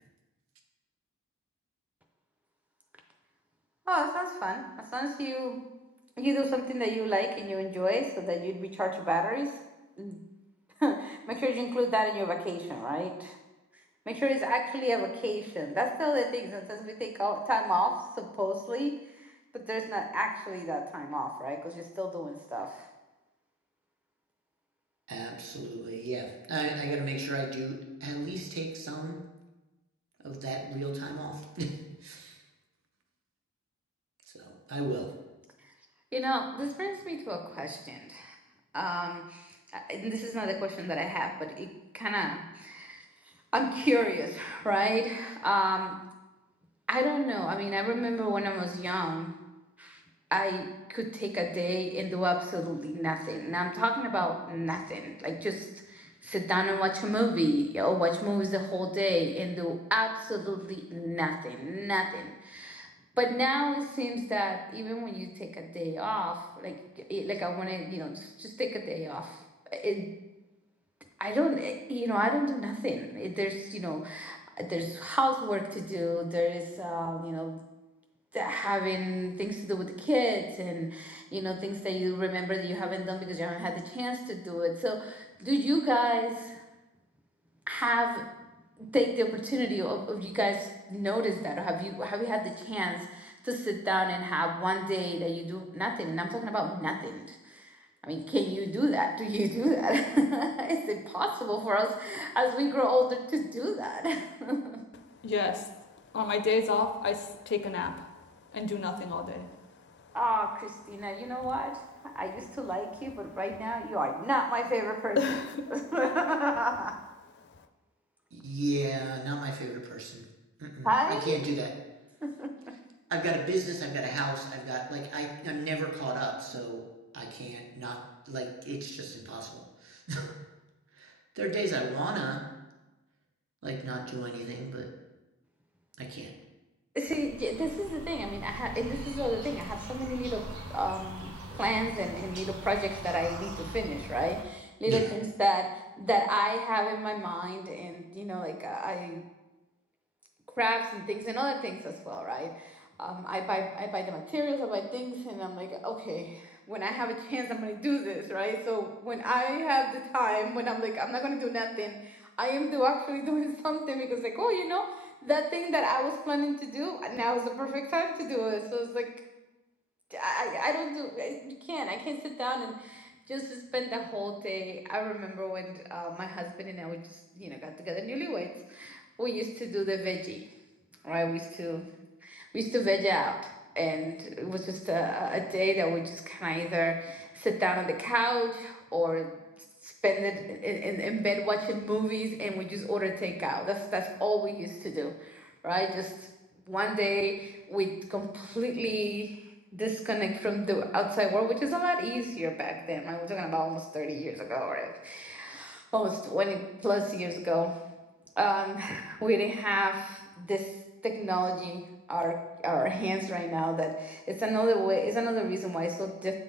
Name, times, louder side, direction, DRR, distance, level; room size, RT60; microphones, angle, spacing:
voice 1, 3.9-4.6 4.9-5.6 6.2-9.5 10.0-10.2 10.8-13.4 14.1-19.3 19.5-22.8 36.1-38.4 38.7-41.7 41.9-43.0 43.5-45.9 46.9-49.3 49.8-50.0 50.3-62.9 63.2-69.4 69.7-70.1 71.2-77.6 78.3-86.6 87.7-88.2 88.8-97.8 98.0-104.8 110.1-111.8 112.2-115.2 115.7-116.9 120.8-121.4 122.2-122.5 136.9-140.4 140.7-149.2 150.6-169.1 170.1-180.4 181.0-181.9 182.2-189.4 189.8-196.3 196.7-199.4 199.7-207.8 208.4-211.8 212.1-216.3, equal, 5° right, 4 dB, 0.4 m, -31 dB
voice 2, 25.1-29.2 30.2-31.8 32.0-32.4 34.3-35.1 118.3-120.3 120.6-121.7 123.1-126.9 127.1-130.3 131.0-132.4 133.6-134.9 136.0-136.3 144.9-145.1, right 2 dB, 60° right, 4 dB, 0.7 m, -34 dB
voice 3, 105.2-105.7 106.1-108.1 108.5-109.6 109.8-110.2 110.9-111.0 115.2-115.7 116.0-116.1, left 4 dB, 50° left, 8 dB, 0.4 m, -30 dB
Park Ambience, 137.0-144.4, right 1 dB, 90° right, 0.9 m, -42 dB
7.5 x 3.9 x 3.9 m, 1.1 s
head